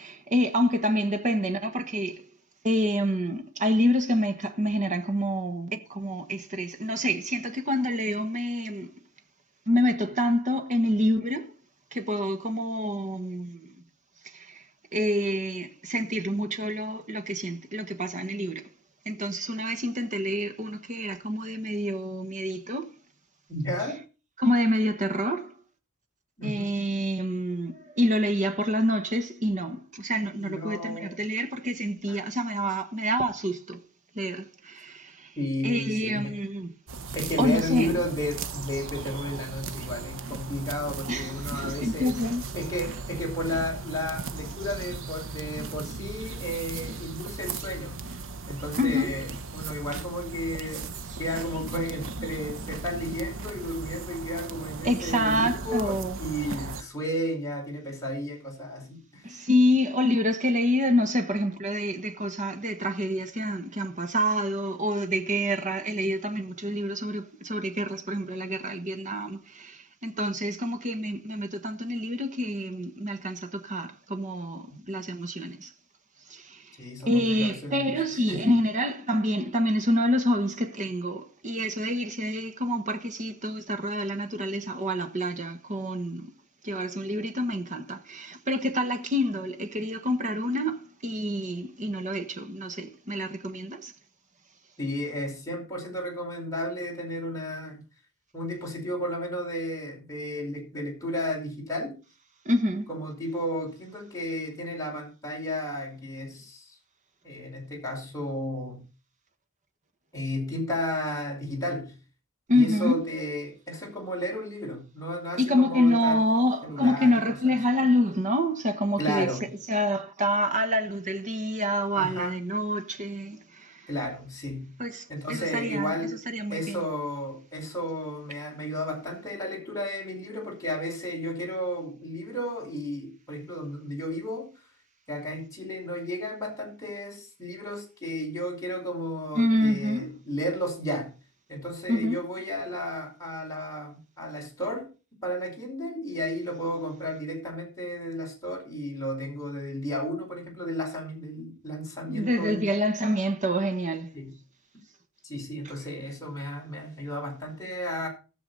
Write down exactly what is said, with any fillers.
Eh, aunque también depende, ¿no? Porque em, hay libros que me, ca- me generan como, eh, como estrés. No sé, siento que cuando leo me, me meto tanto en el libro que puedo como eh, sentir mucho lo, lo que siente, lo que pasa en el libro. Entonces una vez intenté leer uno que era como de medio miedito, ¿Ya? como de medio terror, Ujú. em, y lo leía por las noches y no, o sea, no, no lo pude terminar de No. leer porque sentía, o sea, me daba, me daba susto leer. Y sí. Em, Es que o no leer sé, libros de, de, de terror en la noche igual es complicado porque uno a veces, es que, es que por la, la lectura de por, de por sí eh, induce el sueño. Entonces uno igual como que queda como pues, entre se está leyendo y durmiendo y queda como en ese limbo exacto. y sueña, tiene pesadillas, cosas así. Sí, o libros que he leído, no sé, por ejemplo, de, de cosas, de tragedias que han, que han pasado, o de guerra. He leído también muchos libros sobre, sobre guerras, por ejemplo, la guerra del Vietnam. Entonces, como que me, me meto tanto en el libro que me alcanza a tocar como las emociones. Sí, son complicados Eh, esos pero libros. sí, en general también, también es uno de los hobbies que tengo. Y eso de irse como a un parquecito, estar rodeado de la naturaleza o a la playa con llevarse un librito me encanta. Pero ¿qué tal la Kindle? He querido comprar una y, y no lo he hecho. No sé, ¿me la recomiendas? Sí, es cien por ciento recomendable tener una, un dispositivo por lo menos de, de le- de lectura digital, Ujú, como tipo Kindle que tiene la pantalla que es, eh, en este caso, eh, tinta digital. Y eso, ujú. te, eso es como leer un libro, no, no Y así como que como estar no, como que no celular y cosas refleja así. la luz, ¿no? O sea, como que Claro, se, se adapta a la luz del día o a la de ajá. noche. Claro, sí. Pues eso Entonces, estaría, eso igual estaría muy bien. eso, eso me ha, me ha ayudado bastante la lectura de mis libros porque a veces yo quiero un libro y, por ejemplo, donde, donde yo vivo, que acá en Chile no llegan bastantes libros que yo quiero como Ujú, que leerlos ya. Entonces ujú. yo voy a la, a la, a la store para la Kindle y ahí lo puedo comprar directamente de la store y lo tengo desde el día uno, por ejemplo, del lanzami- del lanzamiento Desde el día del del, lanzamiento, genial. sí, sí, sí, entonces eso me ha, me ha ayudado bastante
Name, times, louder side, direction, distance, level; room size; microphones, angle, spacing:
voice 1, 0.0-2.2 2.6-8.9 9.7-11.5 11.9-13.7 14.3-14.6 14.9-18.7 19.0-22.9 24.4-25.5 26.4-33.8 34.1-35.3 35.6-36.7 37.4-38.0 41.1-42.4 48.8-49.1 54.8-56.2 59.2-75.7 76.3-76.6 77.1-86.3 86.6-93.9 102.4-102.9 112.5-113.0 115.4-119.3 119.7-123.9 124.8-125.9 126.3-126.8 139.3-140.1 141.9-142.2 152.1-154.1, equal, 35° right, 1.4 m, -27 dB
voice 2, 23.5-24.0 26.4-26.7 30.4-31.2 32.1-32.2 35.4-36.3 37.1-42.1 42.5-48.0 48.5-50.9 51.2-59.4 76.8-77.9 78.3-78.5 94.8-97.8 98.3-102.0 102.9-106.7 107.2-108.8 110.1-111.9 112.5-116.2 116.6-117.6 119.0-119.5 121.9-122.4 123.9-124.7 125.1-126.2 126.5-134.5 135.1-141.1 141.5-144.9 145.2-152.7 154.1-154.3 155.2-158.1, equal, 15° left, 4.8 m, -33 dB
sound 1, 36.9-56.8, right 4 dB, 65° right, 0.9 m, -37 dB
18.0 x 7.0 x 4.0 m
head